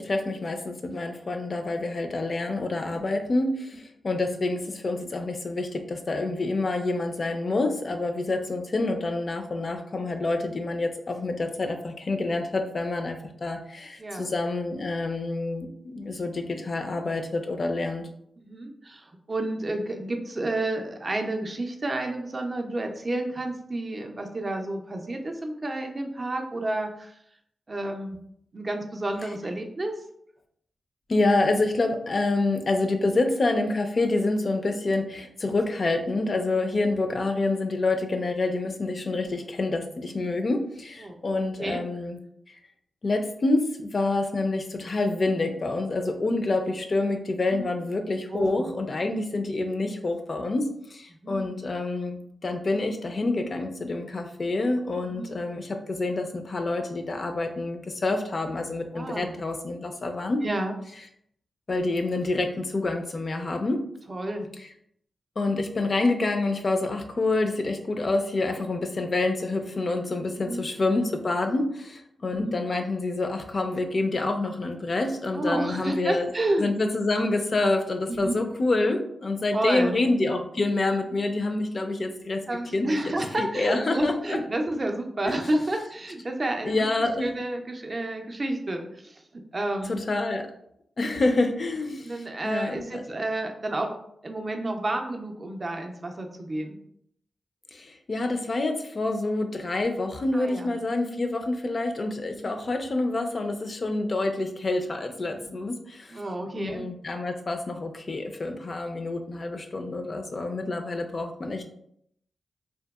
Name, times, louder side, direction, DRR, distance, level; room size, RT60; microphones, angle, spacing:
voice 1, 0.0-18.1 31.1-42.2 42.5-42.6 43.0-60.4 61.7-63.8 65.4-76.3 76.6-82.4 82.7-84.4 85.2-85.4 86.6-87.3 89.9-90.5 91.0-92.1 92.4-93.0 97.7-106.2 106.5-111.6, left 2 dB, 50° left, 5 dB, 0.3 m, -27 dB
voice 2, 2.8-3.1 14.0-14.3 18.4-27.1 27.7-28.2 28.5-29.9 39.0-39.3 41.0-41.2 41.6-41.8 47.5-47.7 48.3-48.7 51.2-51.5 55.1-55.4 58.9-59.3 60.4-60.8 64.1-64.5 70.4-70.7 72.2-72.6 75.3-76.7 78.1-78.4 79.5-80.0 82.5-86.9 87.2-90.0 92.0-94.0 94.2-96.8 100.3-100.8 102.3-102.5 105.3-105.6 106.1-106.8, right 1 dB, 40° right, 4 dB, 0.4 m, -30 dB
2.7 x 2.2 x 2.3 m, 0.71 s
cardioid pair, 70°, 0 cm